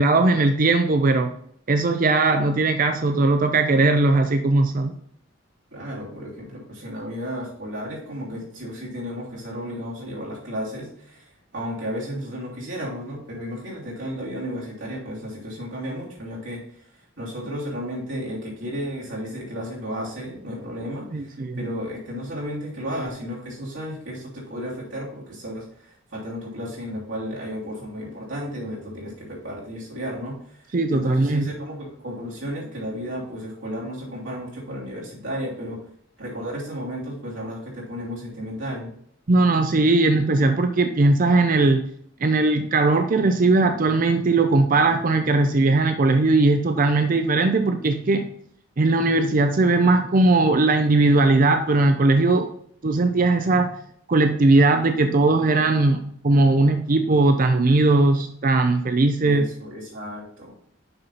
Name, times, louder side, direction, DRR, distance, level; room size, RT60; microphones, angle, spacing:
voice 1, 0.0-1.3 1.7-4.9 21.1-21.6 30.7-31.5 39.3-41.8 42.2-48.3 48.8-52.5 52.8-53.7 54.1-59.5, right 2 dB, 45° right, 7 dB, 0.5 m, -19 dB
voice 2, 5.7-16.6 17.2-30.6 30.9-35.8 36.2-38.9 59.2-60.7, equal, 80° right, -5 dB, 3.1 m, -33 dB
6.7 x 5.9 x 4.1 m, 0.64 s
head